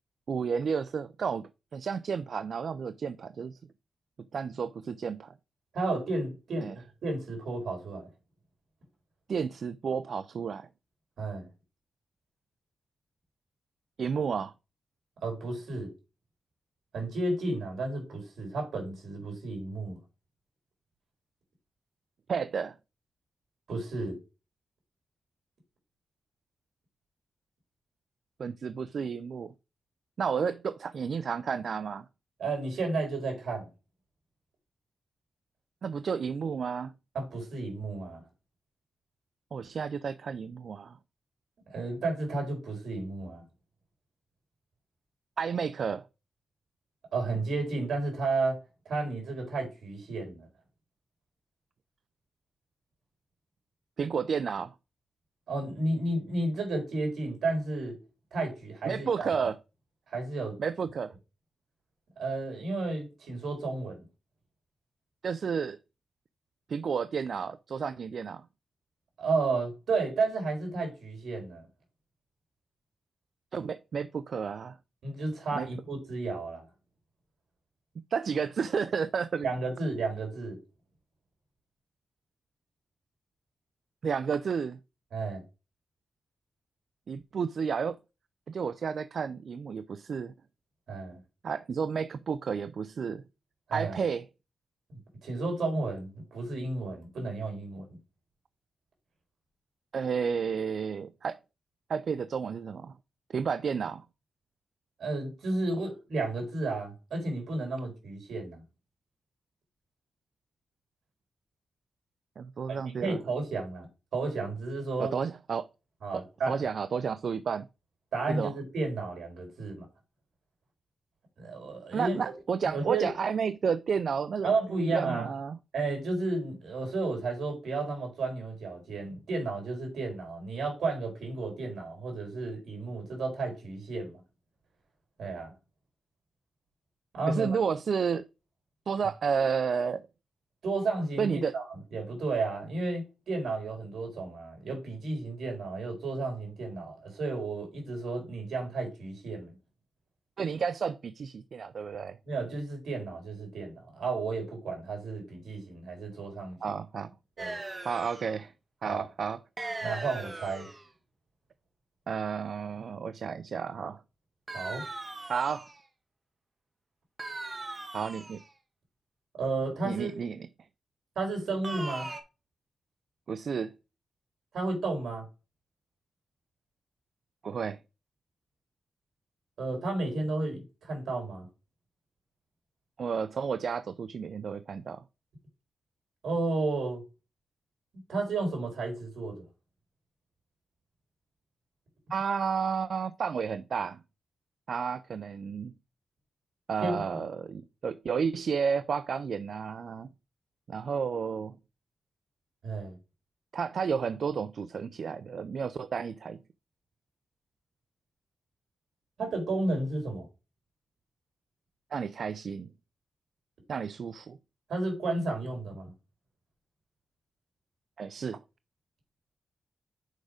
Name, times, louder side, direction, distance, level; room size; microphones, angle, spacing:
voice 1, 0.3-3.6 4.3-5.3 6.6-6.7 9.3-10.7 14.0-14.5 22.3-22.7 28.4-29.5 30.2-32.0 35.8-36.9 39.5-41.0 45.4-46.0 54.0-54.7 58.8-59.6 60.6-61.1 65.2-65.8 66.7-68.4 73.5-74.8 75.5-75.7 78.1-79.5 84.0-84.8 87.1-88.0 88.5-90.3 91.4-93.2 93.7-94.3 99.9-101.4 101.9-102.9 103.3-104.1 112.4-113.2 115.0-115.7 116.1-117.7 118.3-118.5 121.9-125.6 137.3-138.2 138.9-140.1 141.2-141.5 150.4-152.2 156.6-157.1 157.8-158.5 158.8-159.4 162.1-164.0 165.3-165.7 167.9-168.4 169.8-170.5 173.3-173.7 177.4-177.8 183.0-185.0 192.1-194.0 194.7-195.7 196.7-200.1 200.7-201.6 203.5-206.4 211.9-212.7 213.7-214.4 218.0-218.4, right 6 dB, 60° right, 0.4 m, -31 dB
voice 2, 5.7-8.1 11.2-11.5 15.2-15.9 16.9-20.0 23.7-24.2 32.4-33.7 37.1-38.2 41.7-43.4 47.1-48.6 48.9-50.5 55.5-58.0 58.3-59.3 60.1-60.6 62.2-64.1 69.2-71.7 75.0-76.6 79.4-80.6 85.1-85.4 90.9-91.2 93.7-94.0 94.9-98.0 105.0-108.6 112.7-115.1 116.0-116.6 118.1-119.9 121.4-122.2 122.7-123.1 124.4-125.3 125.7-134.2 135.2-135.5 137.1-137.5 140.6-141.6 141.9-149.6 152.2-156.6 157.4-157.6 158.8-159.1 159.8-160.7 164.5-164.9 169.4-170.1 171.2-172.1 174.5-175.3 179.6-181.5 186.2-187.0 188.1-189.4 196.8-197.2 202.6-203.0 209.2-210.3 214.7-215.9, right 3 dB, 80° right, 3.9 m, -32 dB
sound 1, 157.4-158.4 159.6-160.9 164.5-165.8 167.2-168.5 171.6-172.2, right 2 dB, 25° right, 1.3 m, -39 dB
6.4 x 5.0 x 4.9 m
wide cardioid pair, 125°, 0 cm